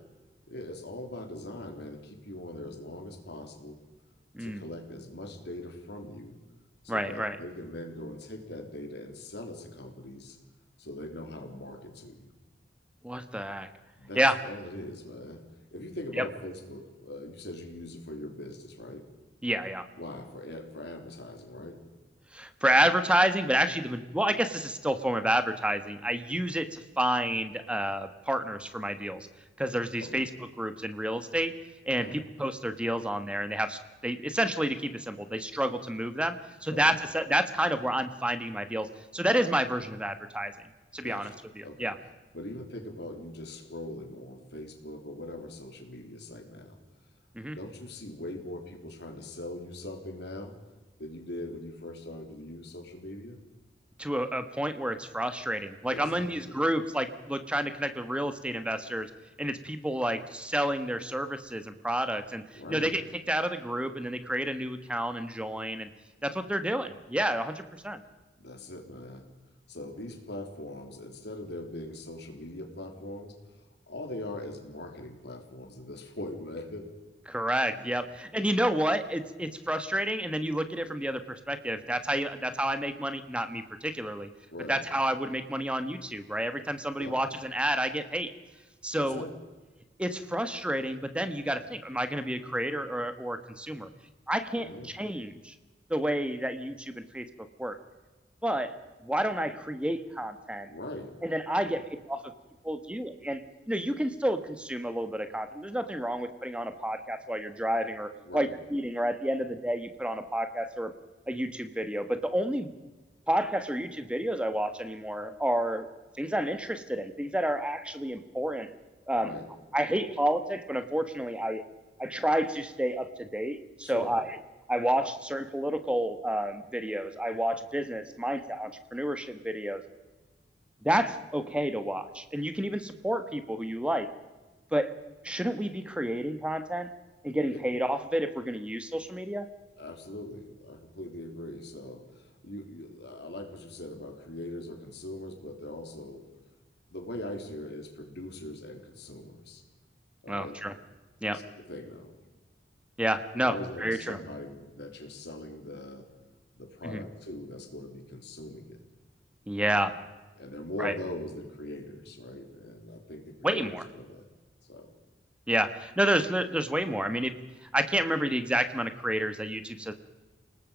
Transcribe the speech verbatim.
Yeah, it's all by design, man, to keep you on there as long as possible, to Mm. collect as much data from you so Right, that right. they can then go and take that data and sell it to companies so they know how to market to you. What the heck? That's Yeah. all it is, man. If you think Yep. about Facebook, uh, you said you use it for your business, right? Yeah, yeah. Why? For ad- for advertising, right? For advertising, but actually the well, I guess this is still a form of advertising. I use it to find uh, partners for my deals because there's these Oh, Facebook groups in real estate, and uh-huh. people post their deals on there, and they have they essentially, to keep it simple, they struggle to move them. So Okay. that's a, that's kind of where I'm finding my deals. So that is my version of advertising, to be Gotcha. honest with you. Okay. Yeah. But even think about you just scrolling on Facebook or whatever social media site now. hmm Don't you see way more people trying to sell you something now than you did when you first started to use social media? To a, a point where it's frustrating. Like I'm in these Exactly. groups, like look, trying to connect with real estate investors, and it's people like selling their services and products, and you know they Right. get kicked out of the group, and then they create a new account and join, and that's what they're doing. Yeah, one hundred percent. That's it, man. So these platforms, instead of there being social media platforms, all they are is marketing platforms at this point, man. Correct. Yep. And you know what? It's it's frustrating, and then you look at it from the other perspective. That's how you. That's how I make money. Not me particularly, but Right. that's how I would make money on YouTube. Right. Every time somebody Right. watches an ad, I get paid. That's it. So it's frustrating, but then you got to think: am I going to be a creator or, or a consumer? I can't hmm change the way that YouTube and Facebook work, but why don't I create content Right. and then I get paid off of people viewing? And you know, you can still consume a little bit of content. There's nothing wrong with putting on a podcast while you're driving or while Right. you're eating, or at the end of the day, you put on a podcast or a YouTube video. But the only podcasts or YouTube videos I watch anymore are things I'm interested in, things that are actually important. Um, Right. I hate politics, but unfortunately, I I try to stay up to date. So Sure. I I watch certain political um, videos. I watch business, mindset, entrepreneurship videos. That's okay to watch, and you can even support people who you like. But shouldn't we be creating content and getting paid off of it if we're going to use social media? Absolutely. I completely agree. So you, you, I like what you said about creators or consumers, but they're also, the way I see it is producers and consumers. All Oh, right. true. Yeah, Same thing though. yeah. No, There's going to be very true. somebody that you're selling the the hmm product to that's going to be consuming it. Yeah. And there are more of Right. those than creators, right? And I think the Way creators more. know that. So Yeah. No, there's there- there's way more. I mean, if I can't remember the exact amount of creators that YouTube says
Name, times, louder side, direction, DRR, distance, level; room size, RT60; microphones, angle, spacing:
voice 1, 0.5-3.8 4.4-6.4 6.8-10.4 10.8-12.3 14.0-15.4 15.7-19.0 20.0-21.8 30.0-30.3 31.9-32.2 36.7-37.0 40.9-41.9 42.3-46.8 47.5-50.6 51.0-53.4 55.9-56.3 62.6-62.9 68.4-69.3 69.7-76.9 84.5-84.8 87.0-87.2 88.9-89.3 94.5-94.9 100.6-101.1 101.6-101.8 108.2-108.5 119.2-119.5 123.8-124.1 137.5-137.6 139.8-146.3 146.9-149.6 150.2-150.6 151.3-152.1 153.3-156.1 156.5-158.8 159.6-159.8 160.4-164.3 164.7-164.9, left 1 dB, 65° left, 4 dB, 3.6 m, -41 dB
voice 2, 6.9-7.4 13.0-13.7 14.1-14.4 16.2-16.3 19.4-19.8 22.3-29.3 29.6-30.3 30.6-31.5 31.8-36.3 36.6-38.9 39.1-40.5 40.9-41.3 41.6-41.9 47.3-47.6 54.0-59.1 59.4-62.4 62.7-63.0 63.3-65.9 66.2-68.0 77.3-84.3 84.7-88.3 88.8-89.3 90.0-93.9 94.3-95.5 95.9-97.2 97.6-97.8 98.4-98.7 99.0-100.7 101.2-101.8 102.1-102.2 102.6-103.4 103.7-110.9 111.3-112.7 113.3-115.9 116.2-118.7 119.1-119.3 119.7-121.6 122.0-124.3 124.7-129.8 130.8-134.1 134.7-134.9 135.2-136.9 137.2-139.5 150.3-150.7 151.2-151.4 153.0-154.2 156.8-157.0 159.5-159.9 160.8-160.9 163.4-163.8 165.5-167.3 167.7-169.9, right 1 dB, 5° right, 9 dB, 1.4 m, -30 dB
29.0 x 19.0 x 5.3 m, 1.2 s
head